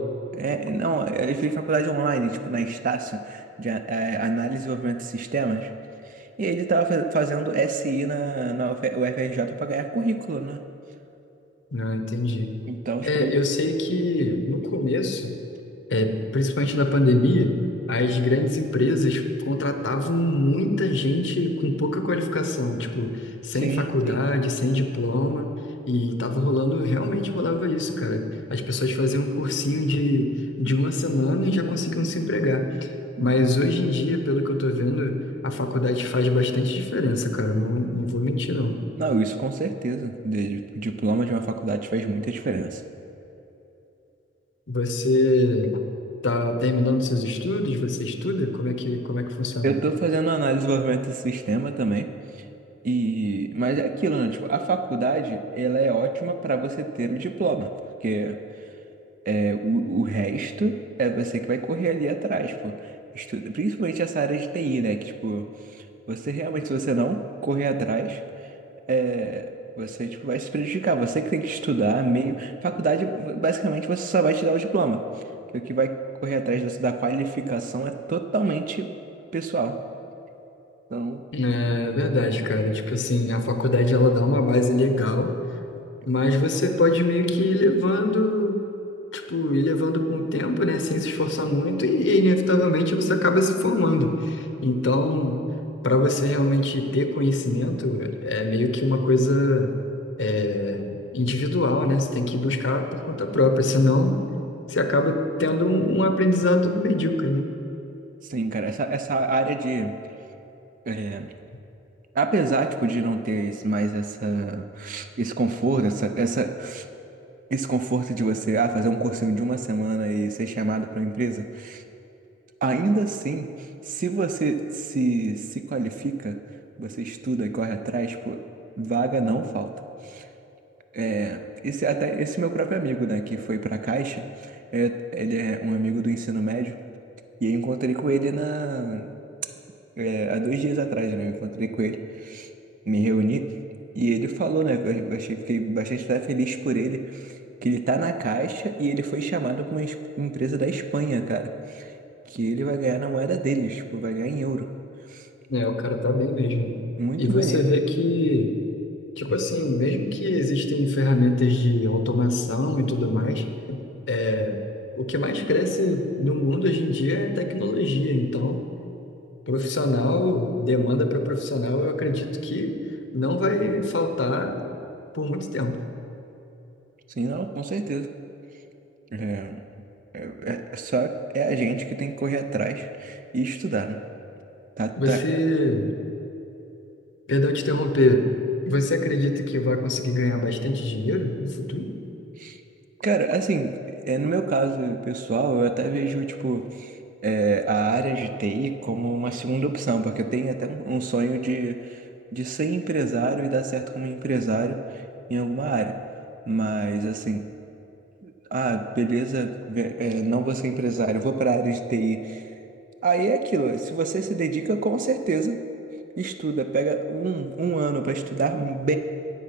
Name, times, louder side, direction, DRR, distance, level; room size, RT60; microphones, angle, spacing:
voice 1, 0.3-5.7 6.4-10.6 12.7-13.3 23.6-24.2 33.2-33.3 39.0-42.8 49.6-52.1 52.8-57.7 58.0-58.4 59.3-62.7 63.1-65.4 66.1-68.2 68.9-69.5 69.8-75.0 75.5-76.0 76.2-78.9 79.3-79.8 80.9-81.2 108.3-109.9 110.9-111.3 112.2-116.9 117.5-121.8 122.6-123.5 123.9-126.4 126.8-128.4 128.8-129.7 130.0-130.2 130.9-136.8 137.4-139.1 140.0-142.5 142.9-143.4 144.0-147.3 147.6-151.5 151.7-151.9 152.3-154.7 155.1-155.3 157.0-157.7 177.2-178.1 179.1-179.6 180.1-184.0 184.8-185.2 192.4-192.6 193.0-193.7 194.0-196.9 197.2-202.0 202.3-205.0 205.3-205.9 206.5-207.4 208.2-212.4 213.0-215.6 216.2-219.0, right 3 dB, 45° right, 9 dB, 0.4 m, -26 dB
voice 2, 11.7-12.5 13.0-15.3 15.9-17.5 17.9-23.2 23.4-25.5 25.9-28.2 28.5-30.3 30.6-32.9 33.2-38.7 44.7-45.8 46.2-49.7 81.3-85.3 86.1-88.6 89.1-95.4 95.8-99.7 100.2-104.2 104.7-107.5 155.5-156.8 157.2-158.5 159.2-163.8 164.1-164.6 165.0-168.6 169.5-172.8 173.1-174.6 175.1-175.8 185.0-185.9 187.3-188.3 188.7-191.9, left 2 dB, 80° left, 7 dB, 0.8 m, -23 dB
8.4 x 8.4 x 5.9 m, 3.0 s
head